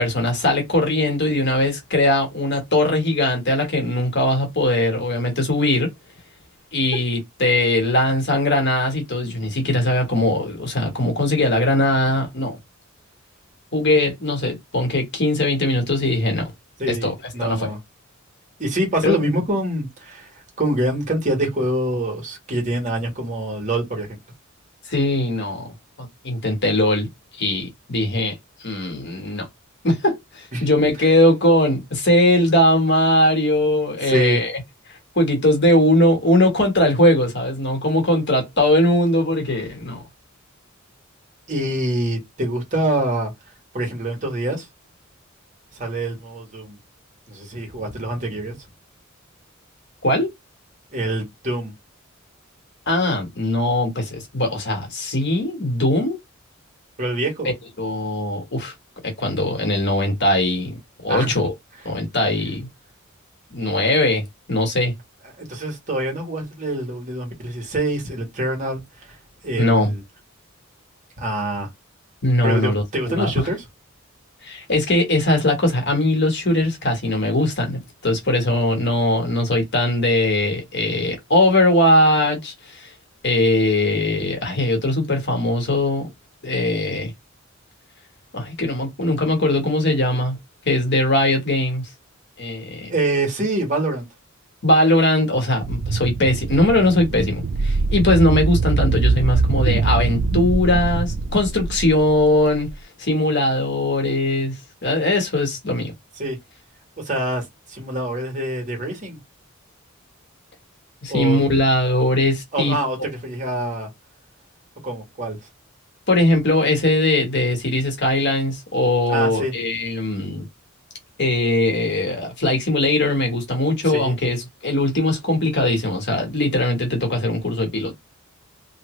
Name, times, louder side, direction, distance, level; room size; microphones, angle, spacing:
voice 1, 0.0-5.9 6.7-12.6 13.7-16.5 16.9-17.1 17.4-17.7 19.0-19.2 24.9-27.1 27.4-28.4 28.6-29.5 29.8-34.5 35.1-40.0 50.0-50.3 52.9-56.2 57.8-58.7 59.0-60.8 61.0-61.5 61.8-62.7 63.5-64.2 64.5-64.9 69.6-69.9 72.2-73.4 74.4-82.9 83.2-86.1 86.4-87.1 88.3-90.4 90.6-91.9 92.4-92.9 94.6-102.7 103.0-105.9 111.0-112.8 116.1-120.5 121.2-127.9, left 1 dB, 55° left, 1.3 m, -20 dB
voice 2, 16.8-17.8 18.6-24.2 30.5-30.7 34.0-34.4 41.5-43.3 43.7-44.7 45.7-46.8 47.3-48.5 50.9-51.7 57.0-57.5 61.1-61.4 65.4-69.2 69.4-70.0 71.2-71.7 72.4-73.6 92.9-94.1 106.2-106.4 107.0-109.2 111.1-111.4 112.5-113.0 113.2-113.9 114.8-115.4 119.1-119.5 123.8-124.1, right 1 dB, 35° right, 1.5 m, -25 dB
sound 1, 95.6-102.7, right 4 dB, 70° right, 0.4 m, -22 dB
2.9 x 2.4 x 3.1 m
head